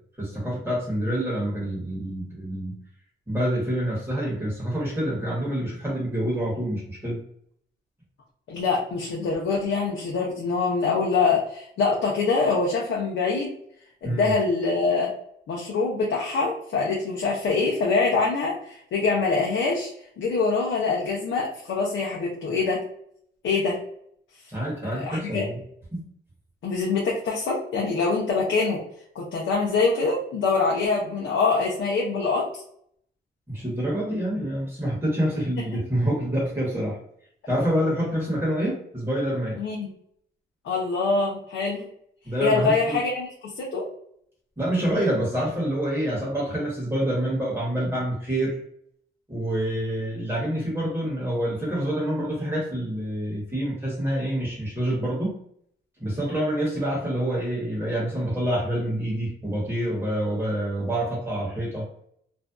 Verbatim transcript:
في الثقافة بتاعت سندريلا لما كان ال- ال- ال- بلد الفيلم نفسها، يمكن الثقافة مش كده، كان عندهم اللي بيشوف حد بيتجوزه على طول، مش مش كده. لا مش للدرجات دي يعني، مش لدرجة ان هو من اول ل- لقطة كده هو شافها من بعيد، اداها امم. المشروب بتاعها فقالت له مش عارفة ايه، فبعد عنها، رجع ما لقاهاش، جري وراها لقى الجزمة، فخلاص هي حبيبته. ايه ده؟ ايه ده؟ عادي عادي آه، بتحصل والله. حاجة بذمتك تحصل يعني؟ لو انت مكانه كنت هتعمل زيه كده، تدور عليها من اه اسمها ايه باللقط؟ مش الدرجات دي يعني، أنا بس ما حطيتش نفسي في ال- في الموقف ده قبل كده بصراحة. انت عارفه بقى اللي بحط نفسي مكانه ايه؟ سبايدر مان. مين؟ الله، حلو. ده ايه هتغير بحسه. حاجة يعني في قصته؟ لا مش هغير، بس عارفه اللي هو ايه، يعني ساعات بقعد اتخيل نفسي سبايدر مان بقى وعمال بعمل خير. واللي عاجبني فيه برضو ان هو الفكره في سبايدر مان برضو في حاجات في ال- فيه بتحس انها ايه، مش مش لوجيك برضو. بس انا طول عمري نفسي بقى عارفه اللي هو ايه، يبقى يعني مثلا بطلع احبال من ايدي وبطير وب- وب- وبعرف اطلع على الحيطه.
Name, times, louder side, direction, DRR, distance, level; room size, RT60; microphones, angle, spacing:
voice 1, 0.2-2.7 3.3-7.2 14.0-14.3 24.5-25.6 25.9-26.0 33.5-37.0 37.5-39.6 42.3-43.0 44.6-48.6 49.3-55.3 56.0-61.8, right 1 dB, 10° right, -5 dB, 1.1 m, -27 dB
voice 2, 8.5-13.5 14.0-15.1 15.5-19.9 20.2-22.8 23.4-23.8 25.0-25.5 26.6-28.8 29.1-32.6 39.6-39.9 40.6-41.9 42.4-43.8, left 4 dB, 80° left, -3 dB, 0.6 m, -24 dB
2.5 x 2.2 x 2.3 m, 0.68 s
cardioid pair, 105°, 19 cm